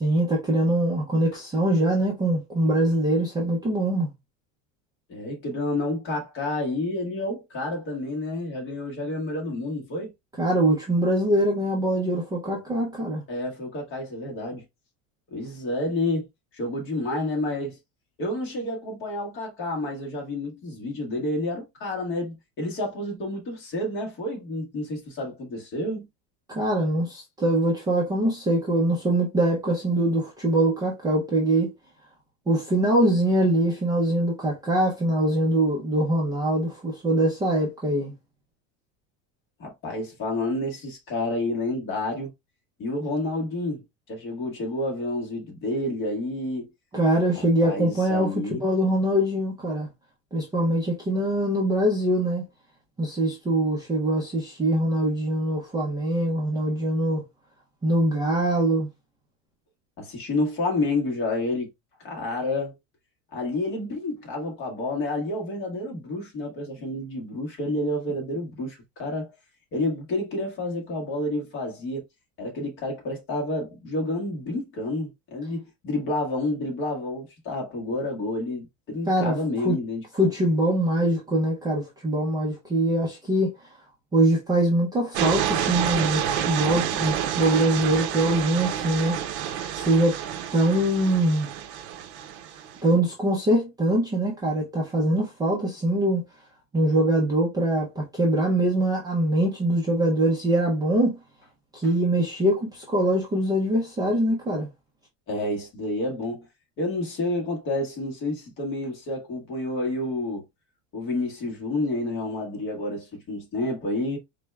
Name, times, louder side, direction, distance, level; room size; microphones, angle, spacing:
voice 1, 0.0-4.1 10.4-13.2 26.5-31.7 32.5-38.1 46.9-48.3 48.6-49.9 50.3-52.4 53.0-57.2 57.8-58.9 79.1-79.8 80.1-83.5 84.1-89.2 89.7-90.2 90.5-91.5 92.8-96.2 96.7-101.2 101.7-104.7, right 1 dB, 10° right, 0.6 m, -23 dB
voice 2, 5.1-10.1 13.3-14.6 15.3-16.3 16.5-17.8 18.2-26.1 39.6-42.3 42.8-46.7 47.3-48.6 60.0-61.7 62.0-62.7 63.3-69.3 69.7-72.0 72.4-80.3 101.8-101.9 105.3-106.4 106.8-110.4 110.9-114.2, left 2 dB, 35° left, 1.5 m, -29 dB
sound 1, 85.1-92.8, right 9 dB, 65° right, 0.7 m, -29 dB
4.1 x 3.3 x 2.3 m
cardioid pair, 175°, 37 cm